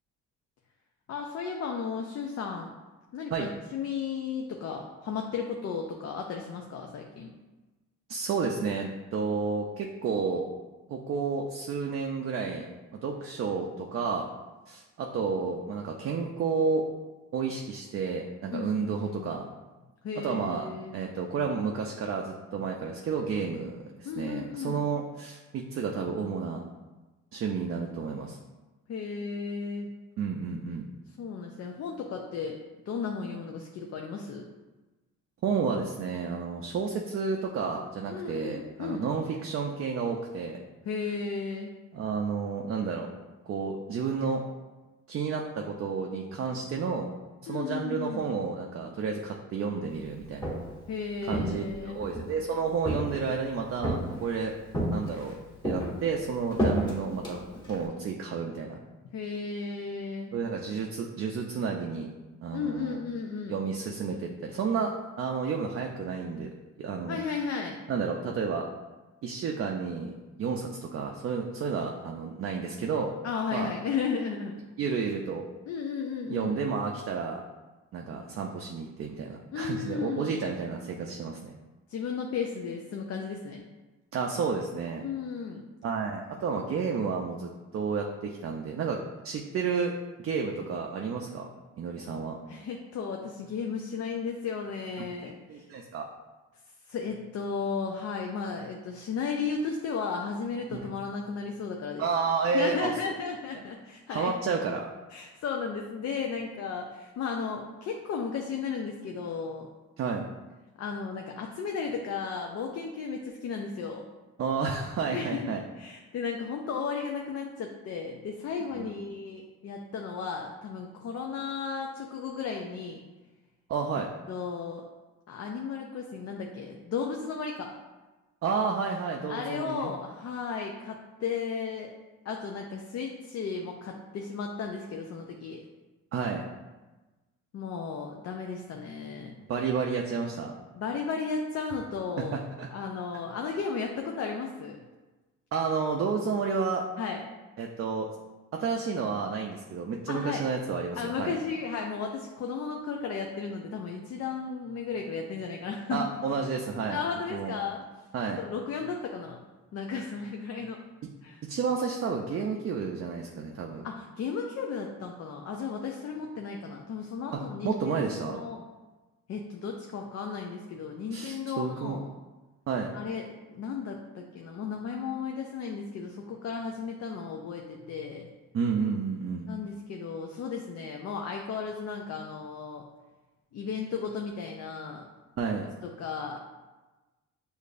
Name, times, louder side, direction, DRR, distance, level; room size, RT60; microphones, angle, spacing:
voice 1, 1.1-2.7 3.1-7.3 18.5-18.8 19.1-19.3 20.0-21.0 24.0-24.8 28.9-29.9 31.2-34.5 38.1-39.0 40.8-41.7 47.5-48.3 50.9-52.0 59.1-60.3 62.5-63.6 67.1-67.8 73.2-74.6 75.7-76.5 79.5-80.4 81.9-83.6 85.0-85.6 92.5-95.7 96.9-102.1 102.5-104.3 105.1-109.7 110.8-114.0 115.1-123.0 124.3-124.8 125.3-127.7 129.3-131.9 132.2-135.6 137.5-139.3 140.7-142.4 142.7-144.8 147.0-147.2 150.1-150.4 151.0-156.0 156.9-157.8 158.4-159.4 159.7-160.8 161.2-161.4 163.8-168.6 169.3-172.1 172.9-178.3 179.5-182.8 183.5-185.0 185.8-186.4, left 5 dB, 55° left, 2 dB, 0.5 m, -34 dB
voice 2, 8.1-10.5 10.9-12.7 13.0-14.3 14.7-16.8 17.3-19.4 20.2-20.7 20.9-26.6 27.3-28.4 30.2-30.8 35.4-40.6 41.9-43.1 43.4-44.4 45.1-47.1 47.4-50.5 51.2-54.6 54.9-55.3 55.6-58.8 60.3-62.1 62.4-63.0 63.5-66.5 66.8-67.2 67.9-68.7 69.2-73.1 73.5-73.7 74.8-75.4 76.3-77.4 77.9-81.5 84.1-85.0 85.8-89.0 89.2-89.9 90.2-91.5 91.8-92.4 95.5-96.1 100.7-100.9 102.0-102.9 103.5-103.6 104.1-104.9 110.0-110.3 114.4-115.6 118.8-118.9 123.7-124.1 128.4-129.9 136.1-136.5 139.5-140.5 142.2-142.7 145.5-146.9 147.6-148.1 148.5-151.4 155.9-157.0 157.3-157.5 158.1-158.4 161.4-163.9 167.6-168.4 171.1-172.0 172.7-172.9 178.5-179.5 185.4-185.7, right 5 dB, 50° right, 1 dB, 0.5 m, -31 dB
Walk footsteps, 50.2-50.8 51.3-52.3 52.9-53.4 53.8-54.4 54.7-55.3 55.6-57.9, equal, 15° left, 1.4 m, -31 dB
6.4 x 2.6 x 2.5 m, 1.2 s
cardioid pair, 90°, 30 cm